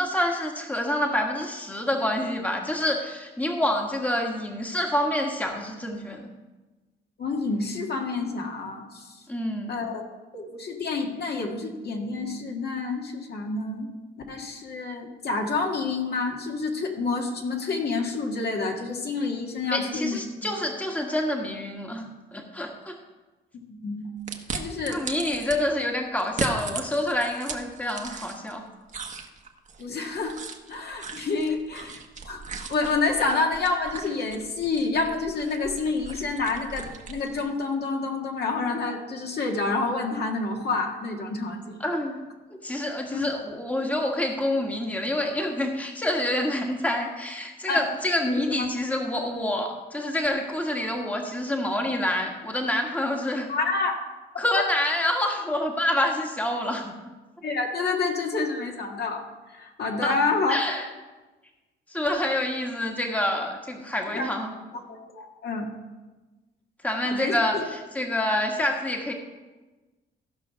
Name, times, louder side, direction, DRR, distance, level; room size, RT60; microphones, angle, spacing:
voice 1, 0.0-6.2 9.3-9.8 19.6-23.0 24.9-28.7 31.4-31.5 41.8-42.2 42.5-53.5 54.4-56.9 60.0-60.2 60.5-60.8 61.9-64.5 66.8-69.1, left 1 dB, 5° left, 2 dB, 1.5 m, -27 dB
voice 2, 7.2-9.1 9.7-10.0 10.3-13.9 14.3-20.5 23.7-24.1 24.5-25.0 29.8-30.3 30.7-32.0 32.2-41.8 43.1-43.2 47.7-47.8 48.2-48.7 53.5-54.0 57.4-59.2 59.5-60.6 64.1-64.3 64.9-65.7 67.1-67.7, left 3 dB, 55° left, 1 dB, 1.9 m, -28 dB
Bone breaks and chew, 24.3-25.6 26.2-28.6 28.9-37.5, right 5 dB, 40° right, 1.2 m, -38 dB
14.5 x 5.5 x 5.7 m, 1.2 s
cardioid pair, 90°, 20 cm